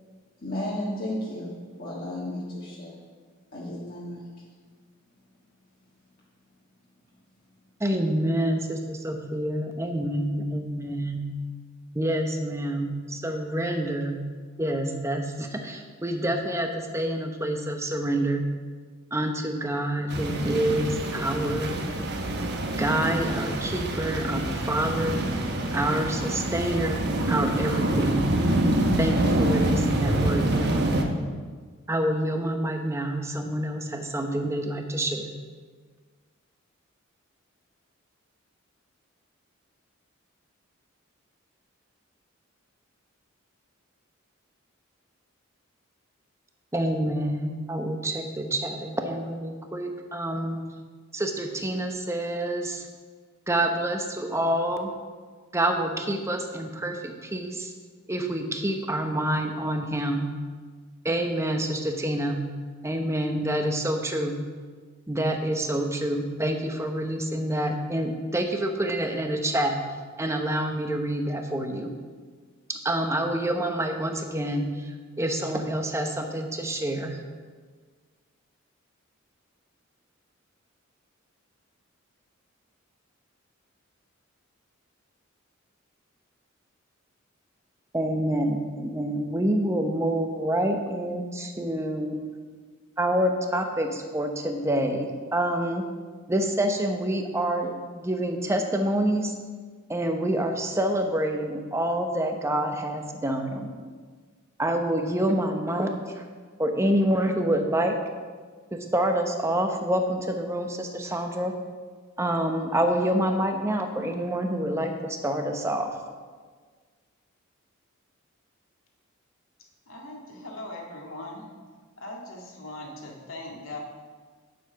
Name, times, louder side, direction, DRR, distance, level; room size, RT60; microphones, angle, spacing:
voice 1, 0.4-1.5 1.8-3.0 3.5-4.2, left 1 dB, 45° left, -6 dB, 1.6 m, -33 dB
voice 2, 7.8-11.2 12.0-14.2 14.6-18.4 19.1-21.8 22.8-25.2 25.7-28.3 29.0-31.0 31.9-35.3 46.7-50.6 51.1-52.8 53.5-54.9 55.5-57.7 58.1-60.3 61.0-62.4 62.8-64.3 65.1-69.8 70.2-71.9 72.8-74.7 75.2-77.2 87.9-92.2 93.0-95.8 96.3-99.3 99.9-103.7 104.6-105.9 106.6-107.9 108.7-111.5 112.2-115.9, right 1 dB, 15° right, 4 dB, 0.9 m, -27 dB
sound 1, 20.1-31.0, right 1 dB, 55° right, 1.0 m, -26 dB
voice 3, 119.9-121.4 122.0-123.8, left 2 dB, 75° left, -1 dB, 1.9 m, -40 dB
8.8 x 7.7 x 5.7 m, 1.5 s
head